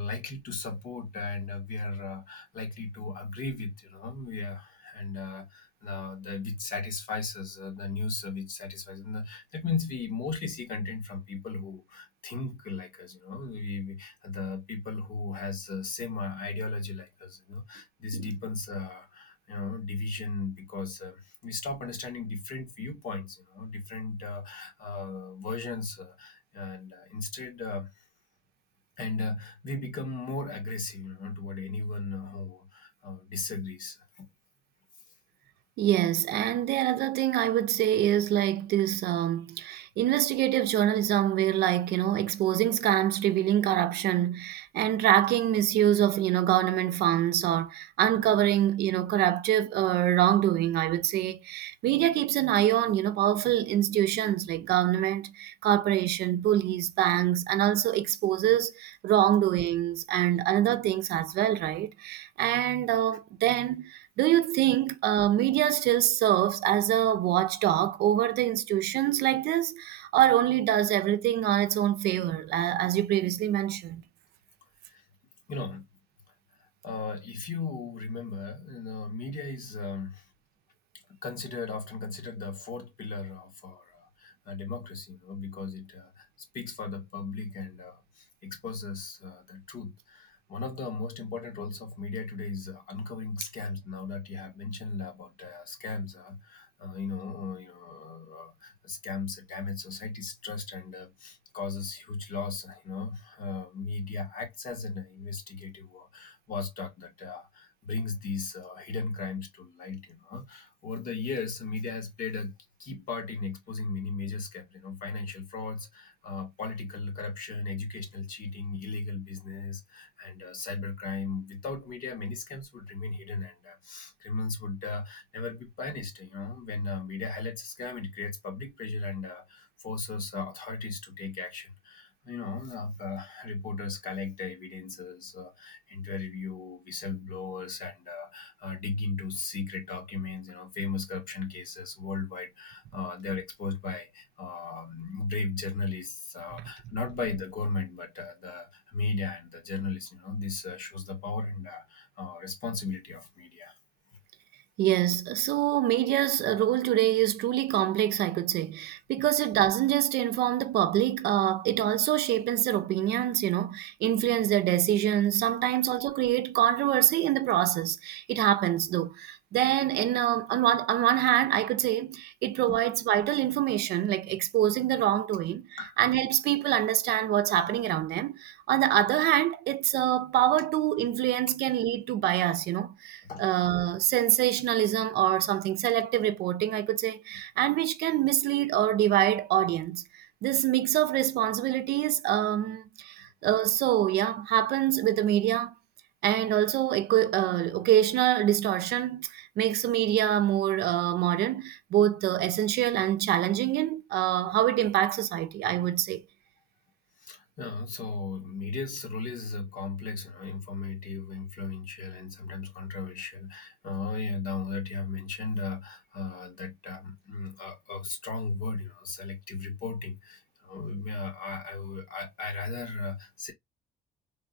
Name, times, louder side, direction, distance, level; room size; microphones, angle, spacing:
voice 1, 0.0-27.9 29.0-34.3 74.9-75.0 75.5-75.9 76.8-80.3 81.1-86.3 86.5-112.5 112.8-153.8 165.6-165.7 172.7-172.8 175.8-176.0 183.2-183.4 207.2-223.5, left 4 dB, 55° left, 1.3 m, -36 dB
voice 2, 35.8-74.0 154.8-195.7 196.2-206.2, right 12 dB, 70° right, 0.5 m, -25 dB
3.7 x 2.2 x 2.4 m
cardioid pair, 110°, 17 cm